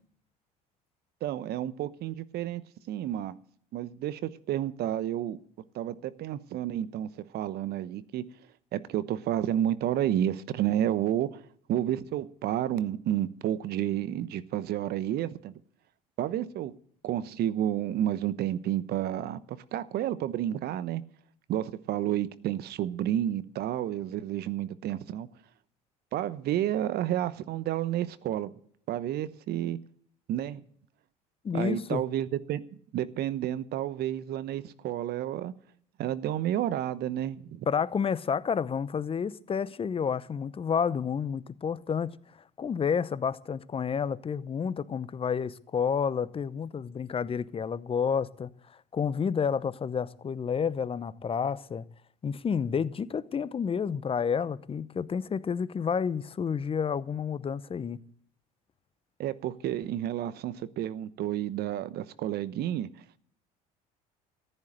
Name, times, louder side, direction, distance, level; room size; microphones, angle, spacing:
voice 1, 1.2-2.6 2.9-3.4 3.7-5.4 5.7-8.2 8.7-11.4 11.7-15.5 16.2-16.7 17.0-21.0 21.5-25.3 26.1-28.5 28.9-29.8 30.3-30.6 31.5-32.6 32.9-35.5 36.0-37.7 59.2-62.9, right 11 dB, 55° right, 1.0 m, -30 dB
voice 2, 31.4-32.0 37.7-42.1 42.6-48.5 48.9-51.8 52.2-58.0, left 6 dB, 30° left, 0.8 m, -30 dB
14.5 x 10.5 x 6.5 m
hypercardioid pair, 65°, 20 cm